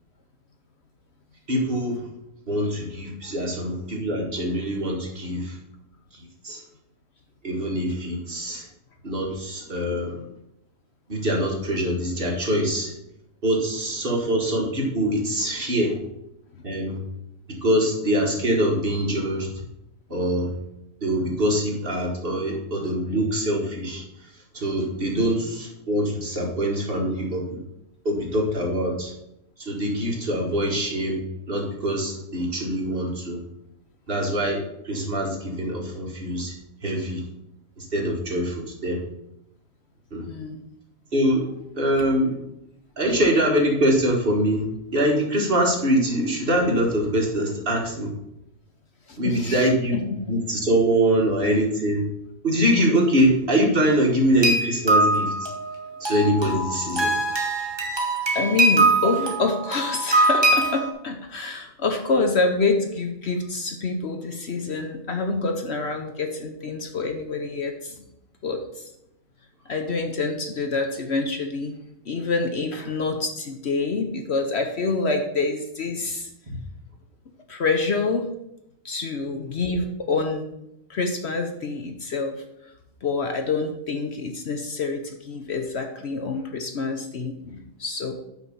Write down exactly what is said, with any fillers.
People want to give, there are some people that genuinely want to give gifts, even if it's not, um, if they are not pressured, it's their choice. But some for some people, it's fear, um, because they are scared of being judged, or they will be gossiped at, or or they will look selfish. So they don't want to disappoint family, or or be talked about. So they give to avoid shame, not because they truly want to. That's why Christmas giving often feels heavy instead of joyful to them. Hmm. So, um, are you sure you don't have any question for me? Yeah, in the Christmas spirit, you should have a lot of questions to ask me. Maybe did I give gift to someone or anything? Who did you give? Okay, are you planning on giving any Christmas gift to anybody this season? I mean, of, of course, of course, I'm going to give gifts to people this season. I haven't gotten around getting things for anybody yet, but I do intend to do that eventually, even if not today, because I feel like there's this pressure to give on Christmas Day itself, but I don't think it's necessary to give exactly on Christmas Day. So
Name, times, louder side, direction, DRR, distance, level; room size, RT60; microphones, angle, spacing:
voice 1, 1.5-2.0 2.5-5.6 6.4-6.6 7.4-8.7 9.0-10.2 11.1-12.9 13.4-16.0 16.6-17.0 17.5-19.5 20.1-20.5 21.0-24.0 24.5-27.6 28.1-29.1 29.6-31.2 31.5-33.4 34.1-36.5 36.8-37.2 37.8-39.0 40.1-40.2 41.1-41.4 41.8-42.4 43.0-44.7 44.9-48.1 49.2-52.1 52.4-55.5 56.0-57.1, right 1 dB, 45° right, -1 dB, 1.9 m, -24 dB
voice 2, 40.3-40.6 43.0-43.2 49.1-50.0 58.3-68.1 68.4-68.9 69.7-71.8 72.1-76.3 77.5-78.3 78.8-80.5 80.9-82.4 83.0-88.1, left 3 dB, 55° left, 5 dB, 1.0 m, -27 dB
sound 1, 54.4-60.9, right 2 dB, 20° right, 1.3 m, -22 dB
6.1 x 5.6 x 7.0 m, 0.82 s
omnidirectional pair, 1.4 m